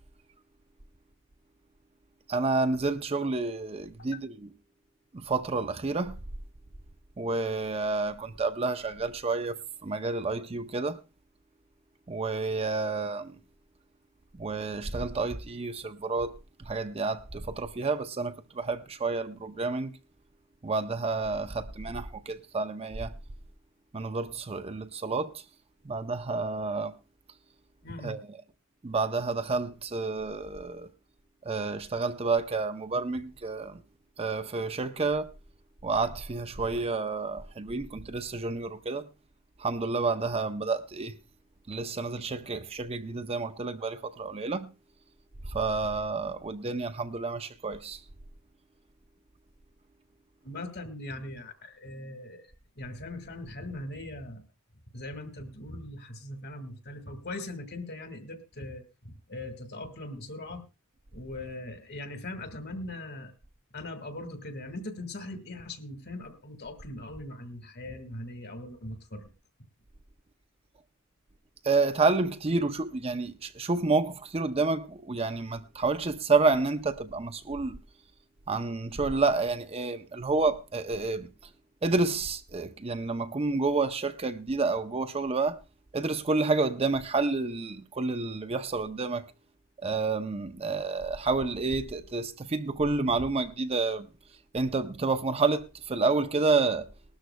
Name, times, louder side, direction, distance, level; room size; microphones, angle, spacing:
voice 1, 2.3-4.5 5.1-6.2 7.2-11.0 12.1-13.3 14.3-16.3 16.6-19.9 20.6-23.1 23.9-25.4 25.8-26.9 28.0-28.2 28.8-30.9 31.4-33.8 34.2-35.3 35.8-39.1 39.6-41.1 41.7-44.7 45.5-48.0 71.6-77.8 78.5-81.3 81.8-85.6 85.9-89.2 89.8-94.1 94.5-96.9, right 3 dB, 30° right, 0.6 m, -29 dB
voice 2, 27.8-28.2 50.4-54.4 54.9-60.6 61.1-63.3 63.7-69.3, left 1 dB, 50° left, 1.8 m, -40 dB
19.5 x 13.0 x 2.2 m
head